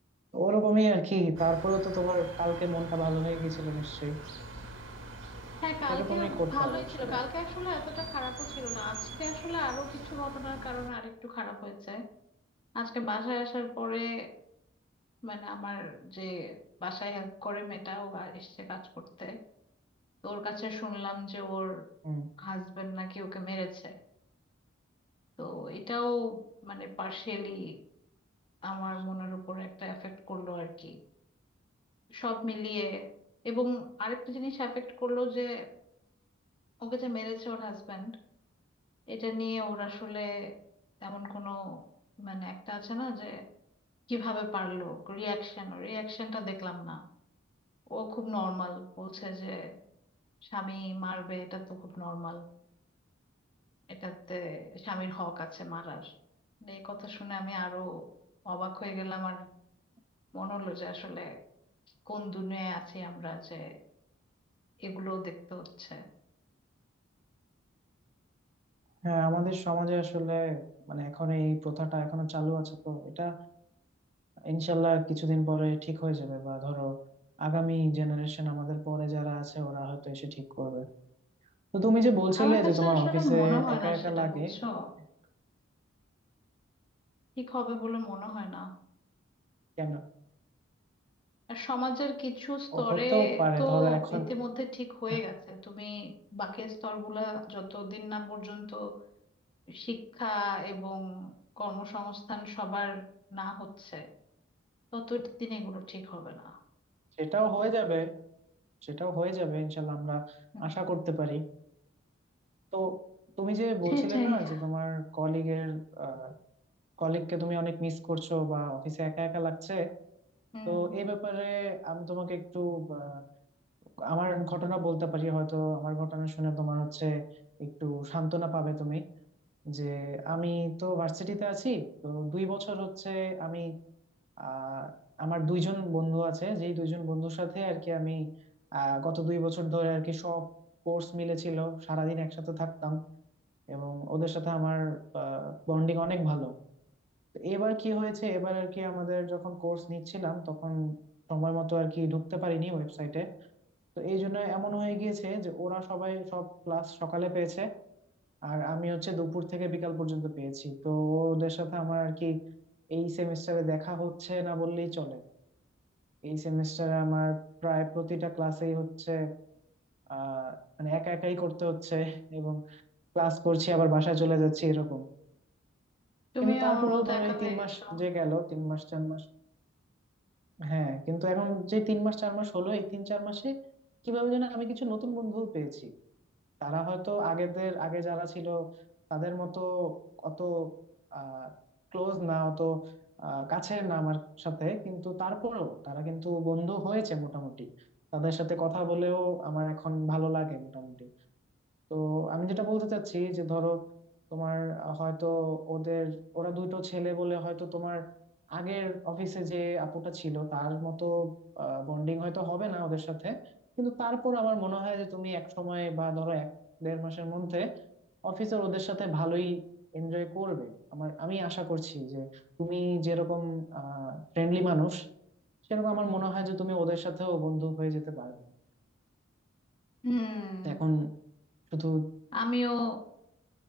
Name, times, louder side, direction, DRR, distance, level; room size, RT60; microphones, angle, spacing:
voice 1, 0.3-4.2 5.9-7.2 22.0-22.3 69.0-73.4 74.4-77.0 77.4-80.8 81.7-84.6 89.8-90.1 92.7-94.2 95.1-95.2 107.2-108.1 108.8-111.4 112.7-113.0 113.4-116.3 117.0-119.9 120.7-123.3 124.0-127.2 127.6-129.0 129.6-133.7 134.4-134.9 135.2-138.3 138.7-140.5 140.9-143.0 143.7-146.5 147.4-151.0 151.3-153.3 154.0-157.7 158.4-162.4 162.9-165.2 166.2-167.4 167.6-169.3 170.1-172.8 173.1-175.1 176.4-179.2 180.6-183.6 184.0-185.9 186.6-188.7 189.1-189.9 190.2-190.7 191.1-191.5 191.9-192.8 193.2-197.7 198.1-201.1 201.9-203.8 204.3-208.0 208.5-213.4 213.8-216.5 216.8-217.7 218.2-219.6 219.9-222.3 222.6-225.1 225.7-228.5 230.6-231.1 231.7-232.0, right 2 dB, 35° right, 8 dB, 0.6 m, -31 dB
sound 1, 1.4-10.9, right 3 dB, 80° right, 1.2 m, -43 dB
voice 2, 5.6-12.0 12.7-14.3 15.2-19.4 20.2-21.8 22.4-24.0 25.4-27.8 28.6-31.0 32.1-33.1 33.4-35.7 36.8-38.1 39.1-40.5 41.0-41.8 42.2-43.4 44.1-47.0 47.9-49.8 50.5-52.4 54.0-56.1 56.6-58.0 58.4-59.5 60.3-61.4 62.1-63.8 64.8-66.1 82.4-84.9 87.4-88.7 91.5-98.9 99.7-104.1 104.9-106.6 110.7-110.8 113.8-114.6 120.5-120.9 176.3-178.0 230.0-230.8 232.3-233.0, left 2 dB, 25° left, 4 dB, 0.8 m, -35 dB
9.0 x 7.5 x 2.3 m, 0.75 s
head